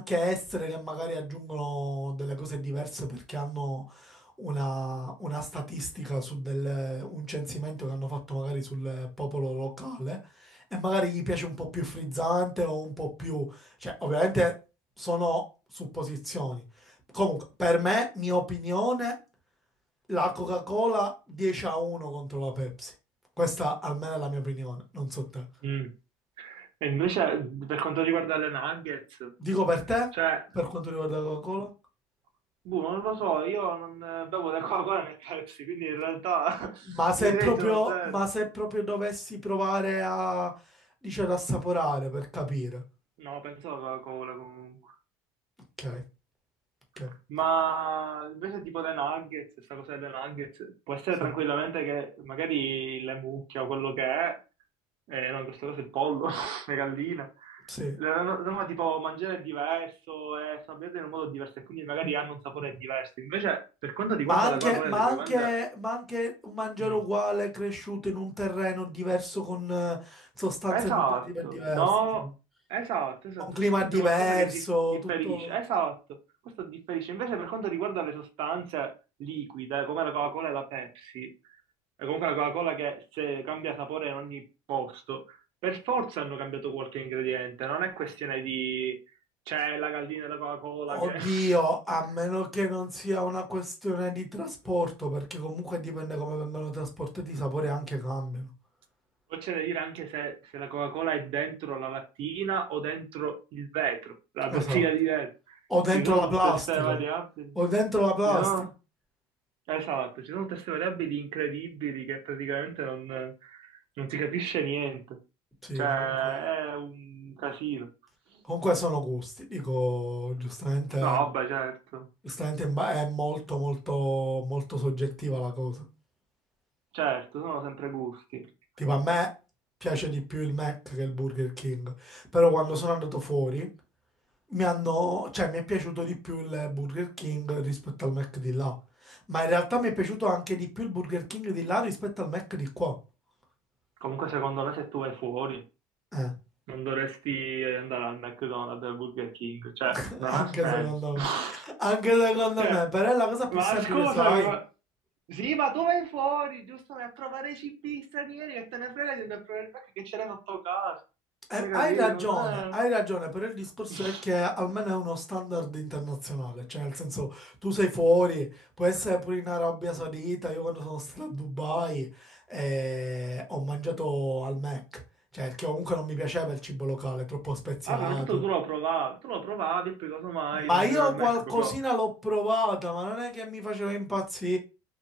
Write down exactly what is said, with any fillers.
anche estere che magari aggiungono delle cose diverse perché hanno una, una statistica su del- un censimento che hanno fatto magari sul popolo locale e magari gli piace un po' più frizzante o un po' più... cioè ovviamente sono supposizioni. Comunque, per me, mia opinione, la Coca-Cola dieci a uno contro la Pepsi. Questa almeno è la mia opinione, non so te. Mm. E invece per quanto riguarda le nuggets, Dico per te, cioè, per quanto riguarda la Coca-Cola? boh, non lo so, io non eh, bevo né Coca-Cola né Pepsi, quindi in realtà Ma se direi sono proprio, ma zero. se proprio dovessi provare a, dice, ad assaporare per capire. No, penso alla Coca-Cola comunque. Ok, ok. Ma invece tipo le nuggets, questa cosa delle nuggets, può essere Sì. tranquillamente che magari le mucche o quello che è, eh, no, in questo caso il pollo, le galline, Sì. le devono tipo mangiare diverso e sono abituate in un modo diverso e quindi magari hanno un sapore diverso. Invece per quanto Ma riguarda la anche, Coca-Cola ma effettivamente... anche, ma anche un mangiare Mm. uguale, cresciuto in un terreno diverso con eh, sostanze nutritive Esatto, diverse, no, esatto, un esatto. clima Questo è qualcosa che di- diverso, differisce, tutto... esatto, questo differisce. Invece per quanto riguarda le sostanze liquide, come la Coca-Cola e la Pepsi, e comunque la Coca-Cola che se cambia sapore in ogni posto, per forza hanno cambiato qualche ingrediente, non è questione di c'è la gallina della Coca-Cola che... Oddio, a meno che non sia una questione di trasporto, perché comunque dipende come vengono trasportati, i sapori anche cambiano. Poi c'è da dire anche se, se la Coca-Cola è dentro la lattina o dentro il vetro, la bottiglia Esatto. di vetro. O Ci dentro sono la tutte queste plastica. variabili. O dentro la Ci plastica. sono, esatto, ci sono tutte queste variabili incredibili che praticamente non, non si capisce niente. Sì, comunque. Cioè, è un casino. Comunque sono gusti, dico, No, giustamente, vabbè, certo. giustamente in ba- è molto, molto, molto soggettiva la cosa. Certo, sono sempre gusti. Tipo, a me piace di più il Mac che il Burger King, però quando sono andato fuori mi hanno, cioè, mi è piaciuto di più il Burger King rispetto al Mac di là. Ma in realtà mi è piaciuto anche di più il Burger King di là rispetto al Mac di qua. Comunque, secondo me, se tu vai fuori, Eh, non dovresti andare al McDonald's, al Burger King. Cioè, non ha anche senso. secondo me. Anche secondo me, Cioè, però è la cosa più ma semplice, scusami, sai? ma... Sì, ma tu vai fuori, giusto? Vai a provare i cibi stranieri che te ne frega di andare a provare il Mac che ce l'hai sotto casa. Eh, Hai hai capito? Non ragione, è... hai ragione, però il discorso è che almeno è uno standard internazionale, cioè nel senso tu sei fuori, può essere pure in Arabia Saudita, io quando sono stato a Dubai eh, ho mangiato al Mac, cioè perché comunque non mi piaceva il cibo locale, troppo Vabbè, ma tanto tu speziato. lo provavi, tu lo provavi e poi casomai Ma mangiare io al Mac proprio... qualcosina l'ho provata, ma non è che mi faceva impazzire.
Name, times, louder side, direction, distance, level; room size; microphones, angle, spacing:
voice 1, 0.0-14.6 15.0-15.4 15.7-16.6 17.1-19.2 20.1-22.9 23.4-25.4 29.4-30.1 30.6-31.7 36.9-40.5 41.0-42.8 45.8-46.0 47.0-47.1 57.7-58.0 64.3-71.0 71.3-71.8 73.5-75.5 90.9-98.5 104.5-104.8 105.7-107.0 107.6-108.5 115.6-116.3 118.5-121.2 122.2-125.9 128.8-129.3 129.8-133.7 134.5-138.7 139.0-142.9 146.1-146.3 149.8-154.5 161.5-174.8 175.3-178.4 180.6-184.6, equal, ahead, 0.8 m, -29 dB
voice 2, 26.4-29.3 30.1-30.4 32.6-38.1 43.2-44.9 47.3-49.4 49.7-54.4 55.1-57.7 58.0-65.5 66.8-67.0 70.7-72.2 72.7-73.5 73.8-74.6 74.9-76.0 76.6-78.9 79.2-81.3 82.0-84.4 84.7-85.4 85.6-89.0 89.5-91.5 99.3-105.6 105.9-107.5 108.3-108.7 109.7-115.2 115.7-117.9 121.0-122.1 126.9-128.4 144.0-145.6 146.7-150.9 151.2-151.6 152.6-152.8 153.5-154.6 155.3-161.0 161.6-162.8 163.9-164.3 177.9-181.3 181.6-181.7, right 8 dB, 55° right, 0.7 m, -31 dB
2.9 x 2.2 x 2.7 m
cardioid pair, 125°, 11 cm